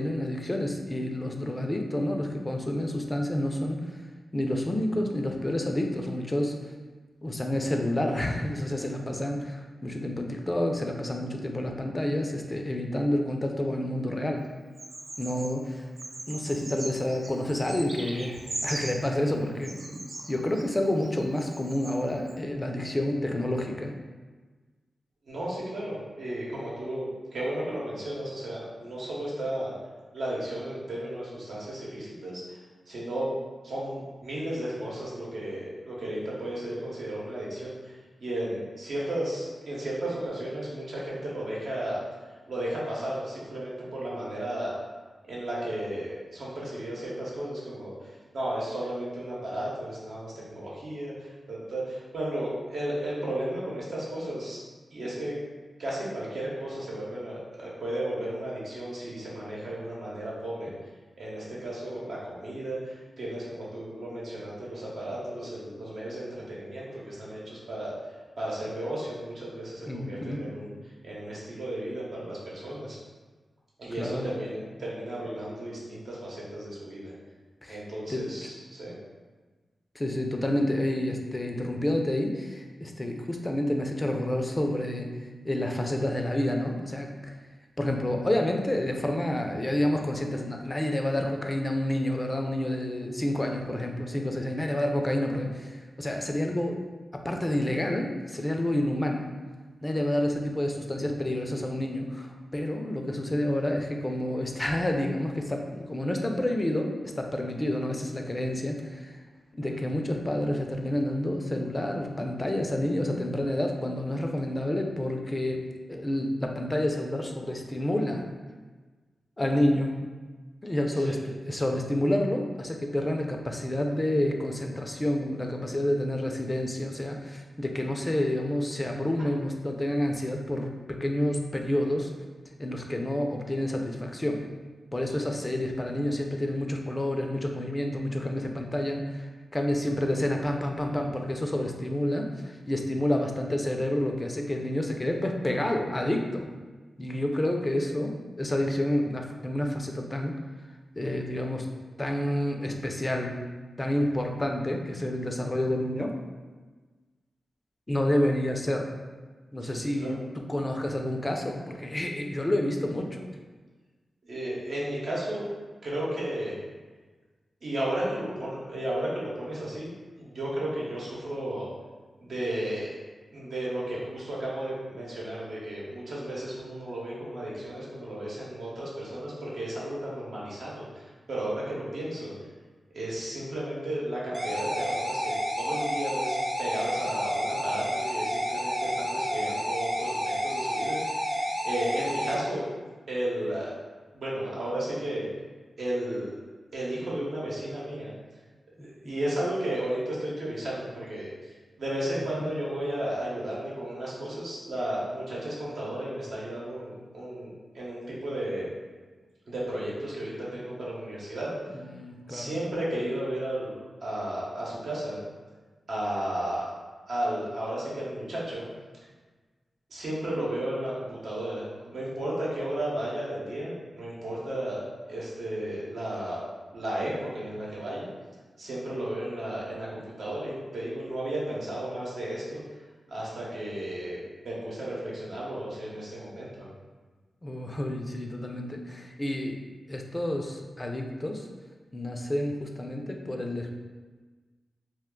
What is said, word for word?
tienen adicciones, y los drogadictos, ¿no? Los que consumen sustancias no son ni los únicos ni los peores adictos. Muchos usan el celular, entonces se la pasan mucho tiempo en TikTok, se la pasan mucho tiempo en las pantallas, este, evitando el contacto con el mundo real. No, no sé si tal vez conoces a alguien que, a que le pase eso, porque yo creo que es algo mucho más común ahora, eh, la adicción tecnológica. No, sí, claro. Y como tú, qué bueno que lo mencionas, o sea, no solo está la adicción en términos de sustancias ilícitas, sino son miles de cosas lo que, lo que ahorita puede ser considerado una adicción. Y en ciertas, en ciertas ocasiones mucha gente lo deja, lo deja pasar simplemente por la manera en la que son percibidas ciertas cosas, como, no, es solamente un aparato, es nada más tecnología. Ta, ta. Bueno, el, el problema con estas cosas, y es que casi cualquier cosa se vuelve una- eh, puede volver una adicción si se maneja de una manera pobre. En este caso, la comida, tienes como tú lo mencionaste, los aparatos, el- los medios de entretenimiento que están hechos para, para ser de ocio, muchas veces se convierten en Ujú. un, en un estilo de vida para las personas. Y eso Claro. termina, termina arruinando distintas facetas de su vida. Te- Entonces, sí. Sí, sí, totalmente. Y, este, interrumpiéndote ahí, este, justamente me has hecho recordar sobre eh, las facetas de la vida, ¿no? O sea, por ejemplo, obviamente, de forma, ya digamos, consciente, na- nadie le va a dar cocaína a un niño, ¿verdad? Un niño de cinco años, por ejemplo, cinco o seis años, nadie le va a dar cocaína porque, o sea, sería algo, aparte de ilegal, sería algo inhumano. Nadie le va a dar ese tipo de sustancias peligrosas a un niño. Pero lo que sucede ahora es que como está, digamos que está, como no está prohibido, está permitido, ¿no? Esa es la creencia de que muchos padres le terminan dando celular, pantallas a niños a temprana edad cuando no es recomendable porque el- la pantalla de celular sobreestimula al niño y al Sí. sobreesti- sobreestimularlo hace que pierdan la capacidad de concentración, la capacidad de tener resiliencia, o sea, de que no se, digamos, se abrumen, no, no tengan ansiedad por pequeños periodos en los que no obtienen satisfacción. Por eso esas series para niños siempre tienen muchos colores, muchos movimientos, muchos cambios de pantalla, cambian siempre de escena, pam, pam, pam, pam, porque eso sobreestimula y estimula bastante el cerebro, lo que hace que el niño se quede pues pegado, adicto. Y yo creo que eso, esa adicción en una, en una faceta tan, eh, digamos, tan especial, tan importante, que es el desarrollo del niño, no debería ser. No sé Claro. si tú conozcas algún caso, porque yo lo he visto mucho. Eh, en mi caso, creo que, y ahora que lo pon- y ahora que lo pones así, yo creo que yo sufro de, de lo que justo acabo de mencionar, de que muchas veces uno no lo ve como adicciones cuando lo ves en otras personas porque es algo tan normalizado. Pero ahora que lo pienso, es simplemente la cantidad de personas que todo el día ves pegadas a, a un aparato y que simplemente están descuidando otros aspectos de su vida. Eh, en mi caso, el, ah, bueno, ahora sí que el, el hijo de una vecina mía, y es algo que ahorita estoy teorizando porque de vez en cuando yo voy a ayudarle con unas cosas. La muchacha es contadora y me está ayudando en un, en un tipo de, de proyectos que ahorita tengo para la universidad. Mm, claro. Siempre que he ido a ver al, a, a su casa, a, al, ahora sí que al muchacho, siempre lo veo en la computadora. No importa qué hora vaya del día, no importa este, la, la época en la que vaya, siempre lo veo en la, en la computadora. Y te digo, no había pensado más de esto hasta que me puse a reflexionarlo, o sea, en este momento. Uy, sí, totalmente. Y estos adictos nacen justamente por el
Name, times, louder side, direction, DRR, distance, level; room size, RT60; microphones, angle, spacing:
voice 1, 0.0-4.0 4.3-6.6 7.2-14.4 15.2-15.8 16.3-19.8 20.3-24.0 69.9-70.4 74.0-74.3 77.6-77.8 78.1-78.2 79.9-85.1 85.4-87.3 87.8-96.8 97.2-99.3 99.8-109.2 109.5-115.6 115.9-118.2 119.4-119.9 120.6-121.2 121.5-130.7 131.0-132.1 132.6-134.5 134.9-146.5 147.0-150.3 151.0-151.7 152.0-153.4 153.8-156.1 157.9-158.9 159.5-163.2 199.0-199.2 202.2-202.5 211.7-212.6 237.4-239.6 239.9-241.5 241.9-243.7, left 1 dB, 25° left, 2 dB, 0.4 m, -29 dB
Bird vocalization bird call bird song, 14.8-15.5 16.0-19.1 19.6-22.0 22.3-22.4, right 2 dB, 55° right, 0.4 m, -40 dB
voice 2, 25.3-29.7 30.1-32.6 32.9-33.3 33.6-42.0 42.5-44.7 45.2-54.6 54.9-55.3 55.8-60.7 61.2-67.9 68.4-70.7 71.0-73.0 73.8-77.1 77.7-78.9 95.3-95.4 109.6-109.9 119.4-119.5 121.0-121.2 159.6-160.2 164.3-165.5 165.8-166.5 167.6-171.7 172.2-172.9 173.3-182.3 182.9-192.6 193.1-193.7 194.1-195.3 195.8-196.3 196.7-198.1 198.8-201.5 201.8-207.5 207.7-208.7 209.5-211.5 212.3-213.7 214.0-215.2 215.9-216.6 217.1-218.6 219.9-224.8 225.1-226.4 226.7-228.1 228.6-232.6 233.1-234.2 234.4-236.7, right 1 dB, 75° right, -6 dB, 0.9 m, -34 dB
Simple Alarm, 184.3-192.3, equal, 40° right, 0.8 m, -30 dB
2.4 x 2.2 x 3.7 m, 1.3 s
cardioid pair, 45°, 0 cm